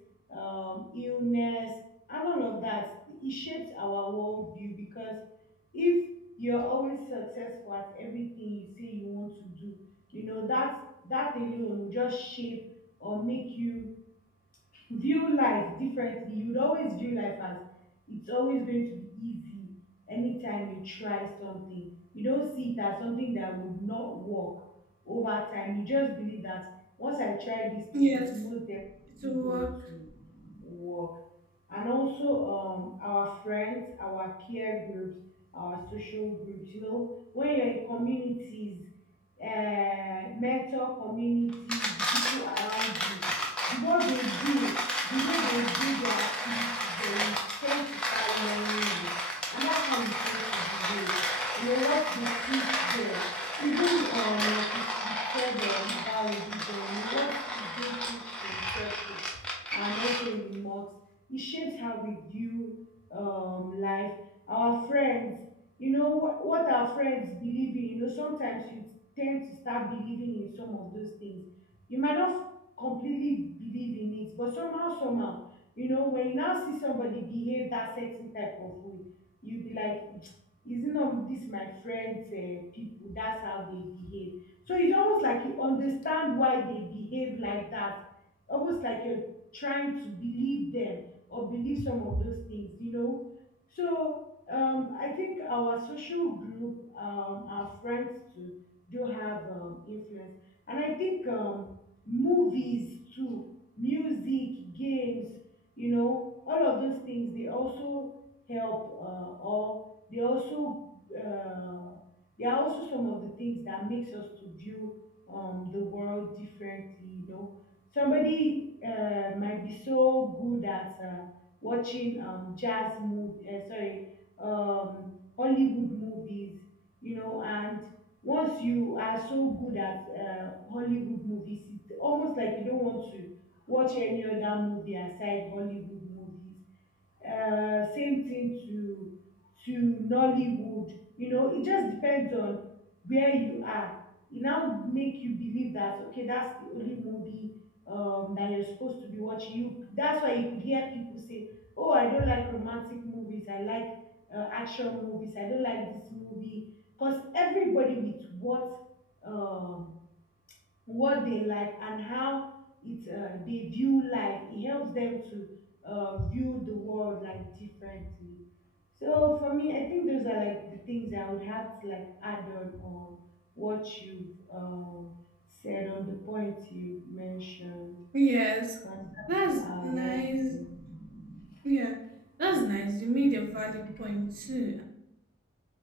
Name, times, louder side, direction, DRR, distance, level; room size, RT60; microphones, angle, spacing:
voice 1, 0.3-1.7 2.1-5.2 5.7-6.0 6.4-9.8 10.1-10.7 11.0-12.6 13.0-13.9 14.7-17.6 18.1-19.7 20.1-21.9 22.1-24.5 25.1-26.6 27.0-28.8 29.2-30.0 30.3-31.1 31.7-35.1 35.5-37.1 37.3-38.8 39.4-43.2 43.7-44.8 45.0-49.1 49.5-51.1 51.6-53.2 53.6-59.2 59.7-60.9 61.3-62.7 63.1-64.1 64.5-65.3 65.8-68.8 69.2-71.4 71.9-72.4 72.8-75.4 75.8-79.0 79.4-80.3 80.6-84.3 84.7-88.0 88.5-89.2 89.5-91.0 91.3-93.2 93.7-94.2 94.5-98.5 98.9-100.3 100.7-101.7 102.0-103.4 103.8-105.3 105.8-108.1 108.5-109.8 110.1-112.0 112.4-114.9 115.3-117.4 117.9-121.2 121.6-124.0 124.4-125.1 125.4-126.5 127.0-127.8 128.2-133.2 133.7-136.5 137.2-139.1 139.6-142.6 143.0-143.9 144.3-147.5 147.9-151.4 151.8-153.9 154.3-156.6 157.0-158.7 159.2-159.9 160.9-162.5 162.8-165.5 165.8-168.4 169.0-173.2 173.6-175.1 175.6-178.0 178.8-180.2 180.5-181.5 183.5-184.5, equal, 40° left, -1 dB, 0.7 m, -32 dB
voice 2, 27.9-28.3 29.2-29.7 178.1-178.7 179.3-180.6 181.6-181.9 182.4-184.8, right 2 dB, 45° right, 0 dB, 0.6 m, -28 dB
sound 1, 41.5-60.6, equal, 5° left, 0.4 m, -32 dB
4.2 x 2.2 x 2.9 m, 0.76 s
head